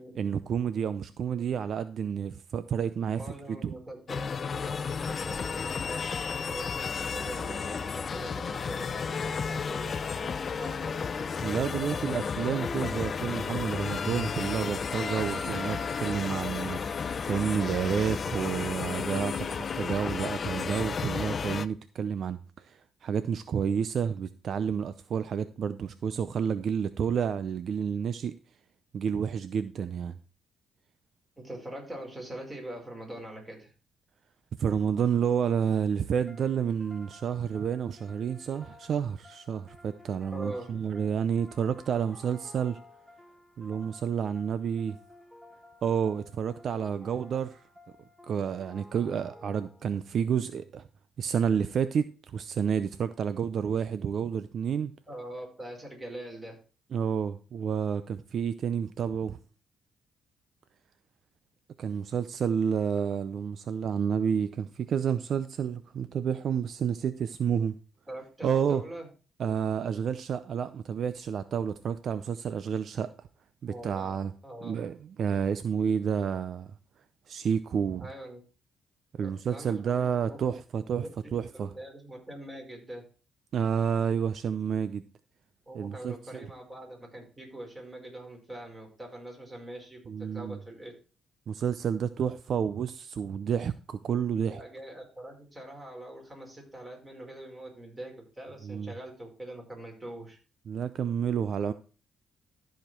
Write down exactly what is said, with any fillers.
انه كوميدي او مش كوميدي، على قد ان ف- فرقت معايا فكرته. لا دلوقتي الافلام كده زي فيلم محمد رمضان كلها بلطجة وكلها بتتكلم عن فاهمني العراق وده تحت ده وده قتل ده، وكلها فاهمني بتتكلم عن حاجات مش كويسة، بتعلم الأطفال حاجات برضو مش كويسة، وخلى الجيل اللي طالع الجيل الناشئ جيل وحش جدا يعني. انت اتفرجت على مسلسلات ايه بقى في رمضان على كده؟ في رمضان اللي هو اللي فات ده، اللي من شهر باين أو شهرين، صح؟ شهر شهر فات على رمضان اه. شهر يعني. اتفرجت على مسلسل اللي هو صلى على النبي. اه اتفرجت على جودر. ك- يعني ك- على- كان في جزء السنة اللي فاتت والسنة دي، اتفرجت على جودر واحد وجودر اتنين. اه بتاع ياسر جلال ده. اه وكان في ايه تاني متابعه. كان مسلسل آه، اللهم صل على النبي، كان في كذا مسلسل كنت متابعهم بس نسيت اسمهم. اتفرجت على اه العتاولة. آه، أشغال شقة. لا ما تابعتش العتاولة، اتفرجت على مسلسل أشغال شقة اه. بتاع ب... اه. آه اسمه ايه ده، شيكو. ايوه. لا المسلسل اتفرجت ده على تحفة تحفة الممثل تحفة. بتاع اسمه هشام ماجد ده. آه أيوة هشام ماجد. هما كانوا متفرجين المسلسل مع بعض لما كان شيكو وهشام ماجد وهم فهمي وبتاع، فالناس مسميه شيكو بتتلخبط مم، في الاسم. المسلسل ده تحفة، وبص وضحك كله لا ضحك. جاي اتفرجت بصراحة على أول خمس ست حلقات منه كده بيموت من الضحك وبتاع، بس مم. انشغلت وكده ما كملتوش. لا كملوا على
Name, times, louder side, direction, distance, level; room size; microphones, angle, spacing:
voice 1, 0.1-3.2 3.5-3.7 11.4-16.8 17.2-28.3 28.9-30.1 34.6-42.8 43.6-45.0 45.8-47.6 48.3-50.9 51.2-54.9 56.9-59.4 61.8-67.7 68.4-68.8 69.4-73.3 73.6-74.3 74.6-76.7 77.3-78.1 79.2-81.7 83.5-85.0 85.7-86.5 90.1-90.6 91.5-94.6 98.6-98.9 100.7-101.7, right 7 dB, 60° right, 0.6 m, -30 dB
voice 2, 3.1-10.3 10.6-11.0 31.4-33.7 40.2-40.8 55.1-56.6 68.1-69.1 73.7-74.8 78.0-78.4 79.2-80.4 80.9-83.1 85.6-90.9 94.4-100.4, right 1 dB, 20° right, 5.1 m, -43 dB
sound 1, 4.1-21.7, left 6 dB, 45° left, 0.6 m, -33 dB
sound 2, 36.3-50.1, left 1 dB, 5° right, 1.4 m, -54 dB
13.0 x 5.1 x 4.4 m
cardioid pair, 90°, 0 cm